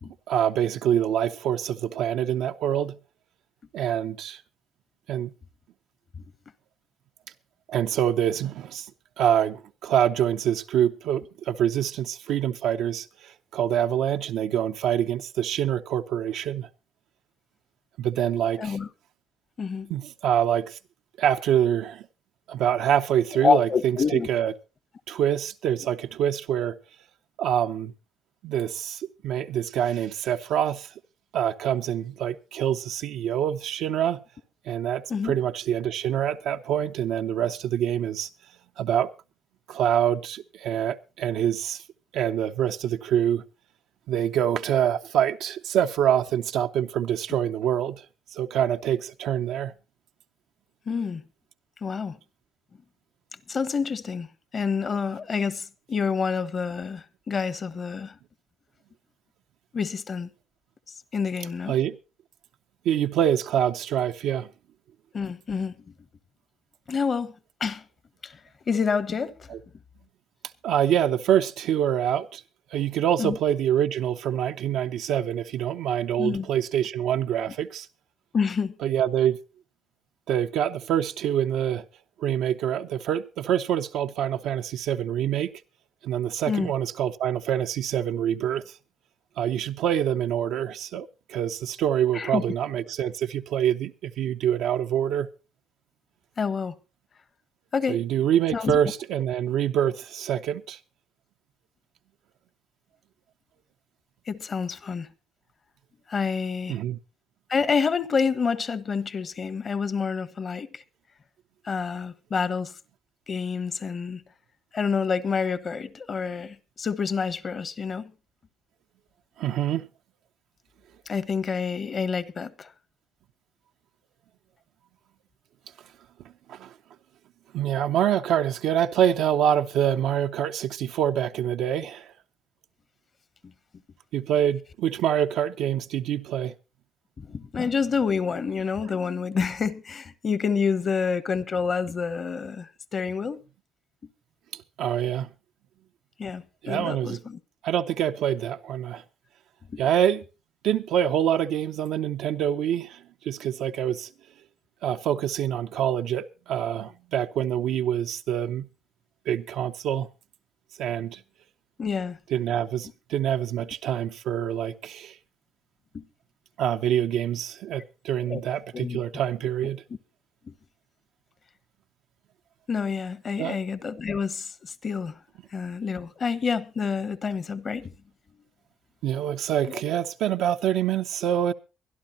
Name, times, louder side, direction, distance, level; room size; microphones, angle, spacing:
voice 1, 0.3-3.0 3.7-4.4 5.1-5.3 7.7-8.9 9.2-16.7 18.0-18.8 19.9-20.8 21.2-22.1 22.5-24.5 25.1-26.8 27.4-27.9 28.4-30.9 31.3-34.2 34.7-38.3 38.8-39.1 39.7-41.8 42.1-43.5 44.1-49.7 61.7-62.0 62.8-64.5 69.5-69.6 70.6-72.4 72.7-77.9 78.8-79.4 80.3-81.8 82.2-85.5 86.0-88.8 89.4-95.3 97.9-100.8 106.7-107.0 119.4-119.9 126.5-126.7 127.5-132.1 134.1-136.5 144.5-145.3 146.6-147.2 147.6-149.0 149.8-150.2 150.6-154.1 154.8-158.7 159.3-160.1 160.8-161.2 162.3-165.2 166.6-169.8 173.4-173.6 179.0-181.5, right 10 dB, 85° right, 0.7 m, -25 dB
voice 2, 18.6-18.9 19.6-19.9 23.4-24.3 35.1-35.4 50.9-51.2 51.8-52.2 53.5-54.3 54.5-58.2 59.7-60.3 61.1-61.7 65.1-65.8 66.9-67.3 67.6-67.8 68.2-68.4 68.7-69.5 73.2-73.4 76.2-76.5 78.3-78.8 86.5-86.7 92.1-92.4 96.4-96.7 97.7-98.0 98.5-98.8 104.3-105.1 106.1-106.8 107.5-110.8 111.6-112.8 113.3-114.2 114.7-118.1 121.1-122.7 137.2-143.4 146.2-147.4 149.7-149.8 161.8-162.2 165.9-166.0 168.2-168.4 168.7-169.0 172.7-175.2 175.5-177.9, left 5 dB, 45° left, 1.3 m, -28 dB
23.5 x 11.5 x 2.8 m
cardioid pair, 90°, 0 cm